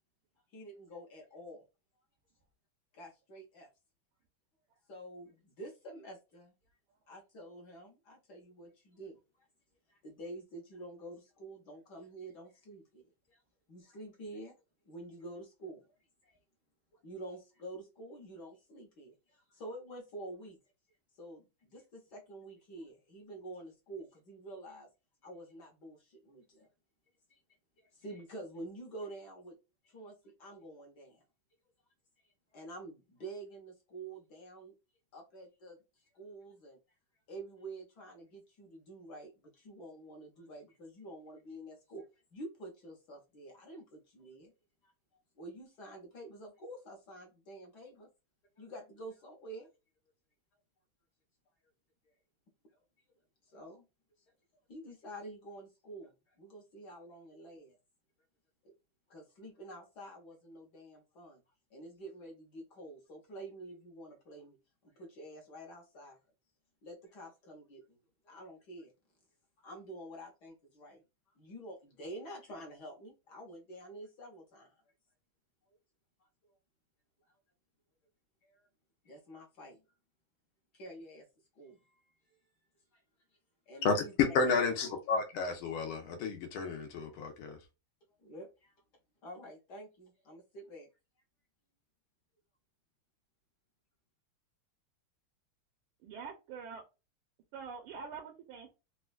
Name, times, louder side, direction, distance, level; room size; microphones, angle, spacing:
voice 1, 0.5-1.6 2.9-3.7 4.9-6.5 7.1-9.2 9.9-13.4 13.7-14.5 14.8-15.9 16.2-16.4 16.9-20.6 21.1-24.9 25.2-26.7 27.3-27.4 27.8-29.5 29.8-31.2 32.2-34.7 35.1-36.8 37.3-42.0 42.3-44.5 44.8-44.9 45.3-48.1 48.6-49.7 53.4-53.8 54.7-57.8 58.6-58.7 59.1-61.4 61.7-64.6 64.8-66.2 66.8-68.9 69.6-71.0 71.3-74.7 78.4-78.6 79.0-79.8 80.7-81.2 81.5-82.4 82.9-83.0 83.7-84.8 88.2-88.7 89.2-90.9, right 1 dB, 60° left, 1.3 m, -48 dB
voice 2, 83.8-87.6, left 5 dB, 75° left, 1.6 m, -31 dB
voice 3, 96.0-96.8 97.5-98.7, right 5 dB, 80° right, 1.5 m, -45 dB
4.1 x 2.2 x 2.3 m
omnidirectional pair, 2.4 m